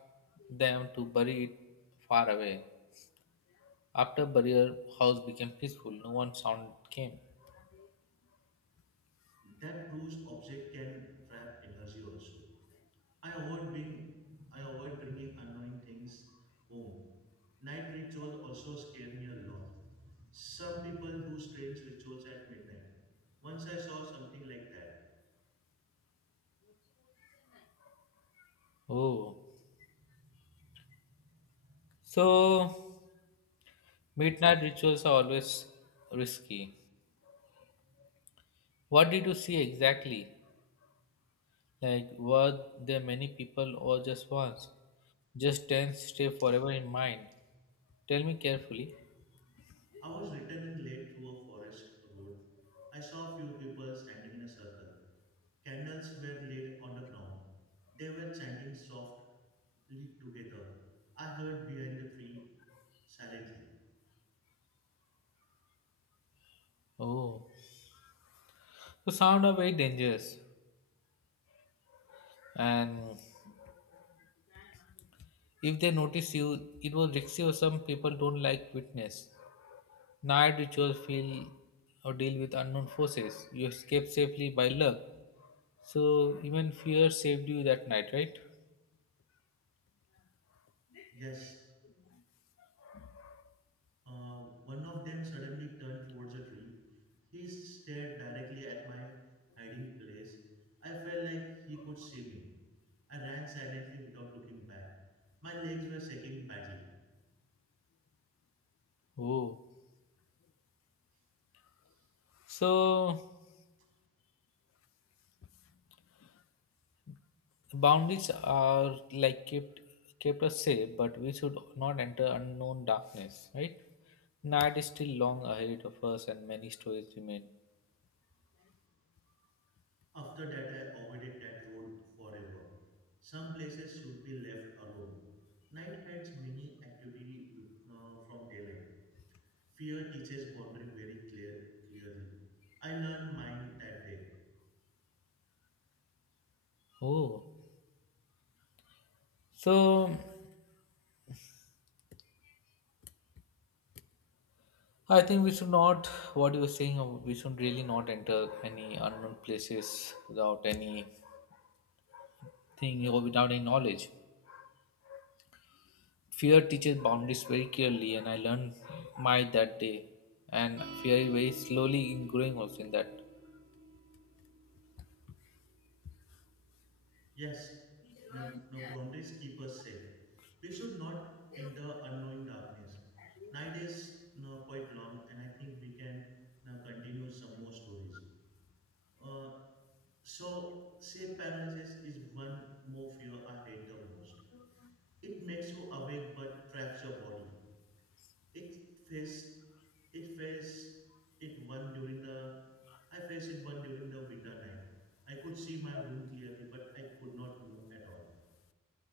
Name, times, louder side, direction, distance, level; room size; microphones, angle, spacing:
voice 1, 0.5-1.5 2.1-2.6 3.9-7.2 28.9-29.3 32.1-32.8 34.2-35.6 36.1-36.7 38.9-40.3 41.8-44.5 45.4-47.3 48.1-49.0 52.8-52.9 67.0-67.4 68.8-70.3 72.6-73.2 74.6-74.7 75.6-79.5 80.2-81.5 82.0-85.0 85.9-88.3 91.0-91.1 92.9-93.4 109.2-109.6 112.5-113.2 117.7-119.7 120.2-123.7 124.4-127.5 147.0-147.4 149.6-150.2 155.1-161.4 162.1-162.5 162.8-164.1 164.5-164.6 165.1-165.2 166.4-170.0 170.5-173.1 178.2-178.5 178.8-178.9 181.6-181.7 183.4-183.5, left 7 dB, 65° left, 0.4 m, -30 dB
voice 2, 9.4-12.4 13.2-14.0 14.5-16.2 16.7-17.0 17.6-19.6 20.3-22.8 23.4-24.9 44.5-44.6 50.0-52.3 52.9-54.9 55.6-57.4 58.0-59.1 59.9-60.7 61.1-62.4 63.1-63.6 65.4-65.5 91.1-91.6 94.0-96.7 97.3-99.1 99.6-100.4 100.8-102.4 103.1-104.8 105.4-106.8 130.1-131.9 132.2-132.7 133.2-135.1 135.7-138.8 139.7-141.6 141.9-142.3 142.8-144.2 177.4-177.7 178.3-180.0 180.6-181.2 181.5-183.0 183.5-186.2 186.6-188.2 189.1-189.5 190.2-190.7 191.0-194.3 195.2-197.5 198.5-198.7 199.0-199.5 200.1-200.9 201.4-202.5 203.1-204.8 205.3-208.3, right 1 dB, 75° right, 4.8 m, -45 dB
sound 1, 170.8-177.4, right 2 dB, 50° right, 2.2 m, -51 dB
19.0 x 11.0 x 4.4 m
head